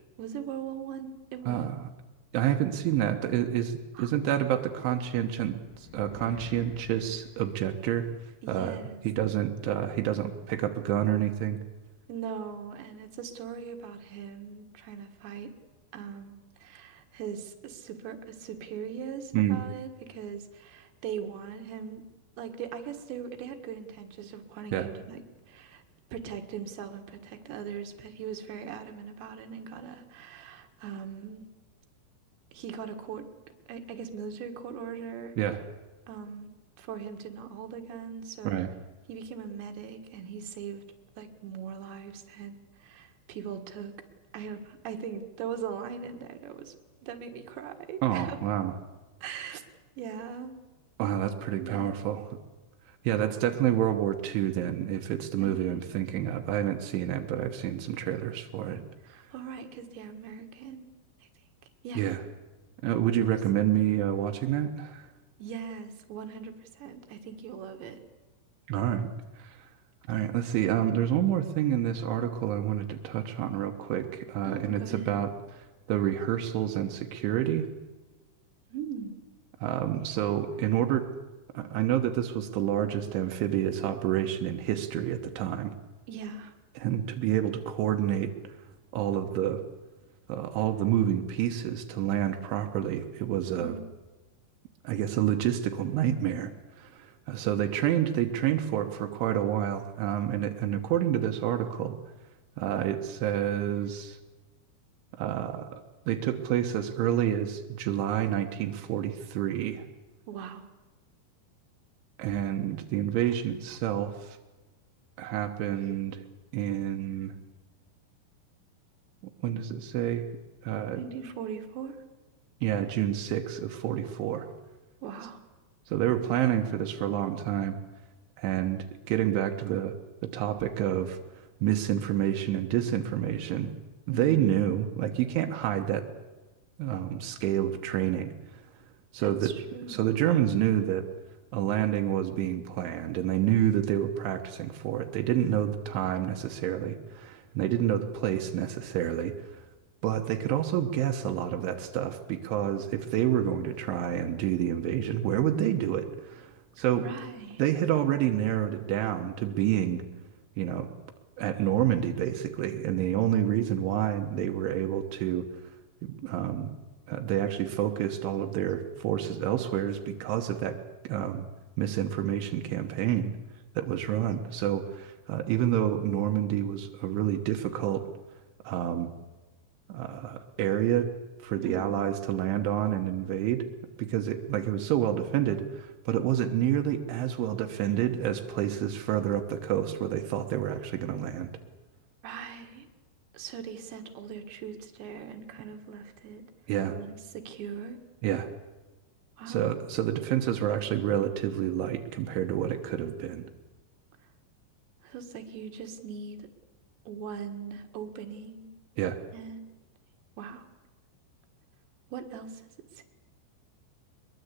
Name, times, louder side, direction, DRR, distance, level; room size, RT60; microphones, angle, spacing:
voice 1, 0.2-1.7 4.0-4.1 8.4-9.0 12.1-15.5 15.9-22.0 22.4-25.8 26.1-31.5 32.5-33.3 33.7-35.3 36.1-36.5 36.8-38.6 39.1-40.8 41.2-43.9 44.3-46.7 47.0-48.4 49.2-49.6 50.0-50.6 51.6-51.9 55.4-55.8 59.1-60.9 61.8-62.1 65.4-68.0 74.4-75.1 78.7-79.2 86.1-86.5 93.5-93.8 110.3-110.7 121.0-122.0 125.0-125.4 134.1-134.6 139.2-140.1 157.0-157.6 181.6-182.1 192.2-192.9 193.3-196.4 196.9-198.0 199.4-199.7 205.0-206.5 207.1-208.7 209.3-209.6 210.4-210.7 212.1-213.0, right 7 dB, 75° right, 5 dB, 3.9 m, -40 dB
voice 2, 1.5-1.8 2.3-8.1 8.5-8.8 9.1-11.6 19.3-19.6 24.7-24.9 35.4-35.6 38.5-38.7 48.0-48.7 51.0-52.3 53.1-59.2 62.0-62.2 62.8-65.1 68.7-69.1 69.4-69.6 70.1-75.3 75.9-77.7 79.6-81.1 81.6-85.7 86.8-88.3 88.9-89.6 90.3-93.8 94.9-102.0 102.6-104.2 105.1-109.9 112.2-114.4 115.2-116.2 116.5-117.3 119.4-120.3 120.6-121.0 122.6-124.5 125.9-127.8 128.4-129.9 130.2-131.2 131.6-133.7 134.1-136.1 136.8-138.6 139.1-139.5 139.9-141.1 141.5-149.6 150.0-157.1 157.6-160.0 160.6-160.9 161.4-165.5 166.0-166.8 167.1-170.8 171.1-171.5 171.8-173.3 173.8-178.1 178.7-179.1 179.9-181.1 181.4-183.7 184.0-191.6 196.7-197.0 198.2-198.5 199.5-203.5 209.0-209.2, right 11 dB, 90° right, 5 dB, 3.6 m, -28 dB
sound 1, 5.3-8.3, left 6 dB, 70° left, 4.6 m, -49 dB
23.0 x 22.5 x 8.3 m, 1.2 s
omnidirectional pair, 5.3 m